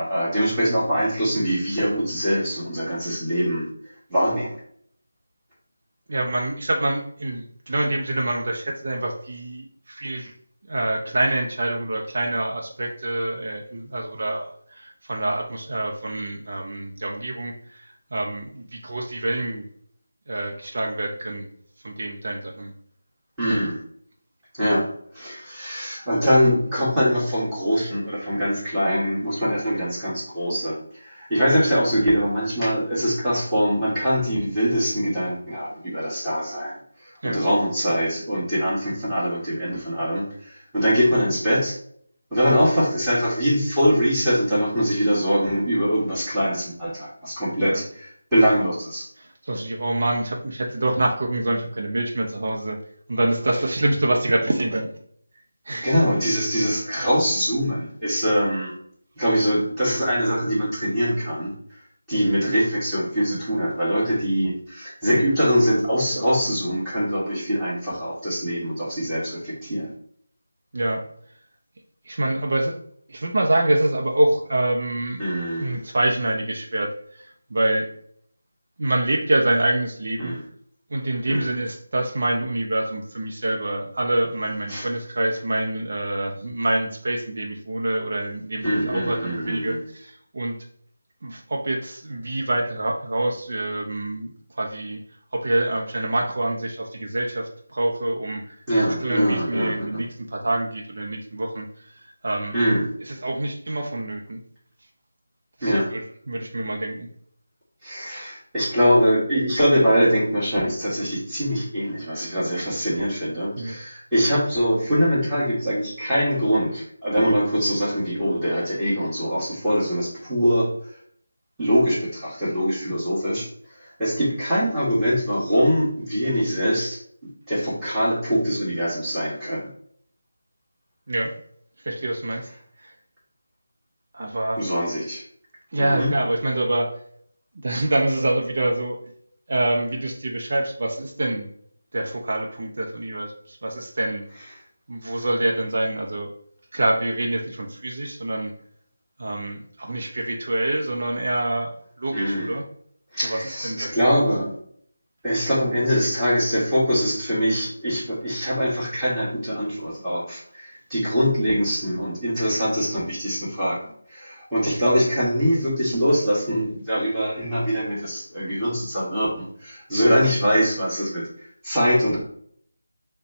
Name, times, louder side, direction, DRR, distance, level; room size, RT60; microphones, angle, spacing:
voice 1, 0.0-3.7 4.1-4.5 23.4-23.8 24.5-24.9 25.1-36.8 37.2-41.8 42.3-49.1 55.8-58.7 59.2-61.5 62.1-69.9 75.2-75.8 80.2-80.4 81.3-81.5 84.7-84.9 88.6-89.8 98.7-100.0 102.5-102.9 105.6-105.9 107.8-120.7 121.6-123.5 124.0-127.0 127.5-129.7 134.6-135.2 135.8-136.1 152.1-152.5 153.1-154.5 155.2-171.2 171.6-172.2, equal, 10° right, -12 dB, 1.8 m, -23 dB
voice 2, 6.1-10.3 10.7-17.8 18.1-19.6 20.3-21.5 21.8-22.7 37.2-37.4 47.6-47.8 49.2-52.8 53.1-54.9 55.7-55.9 70.7-71.1 72.1-72.8 73.1-75.2 75.6-76.9 77.2-77.9 78.8-80.4 80.9-90.6 91.2-94.3 94.6-95.0 95.3-98.6 98.9-101.7 102.2-102.5 103.1-104.4 105.6-107.1 113.5-113.8 131.1-131.4 131.8-132.5 132.8-132.9 134.1-134.6 135.7-136.9 137.6-139.0 139.5-141.5 141.9-144.2 144.9-146.3 146.7-148.5 149.2-151.7 152.0-152.6 153.2-154.0, right 1 dB, 50° right, 0 dB, 0.7 m, -26 dB
6.5 x 2.3 x 2.8 m, 0.63 s
figure-of-eight pair, 165°, 0 cm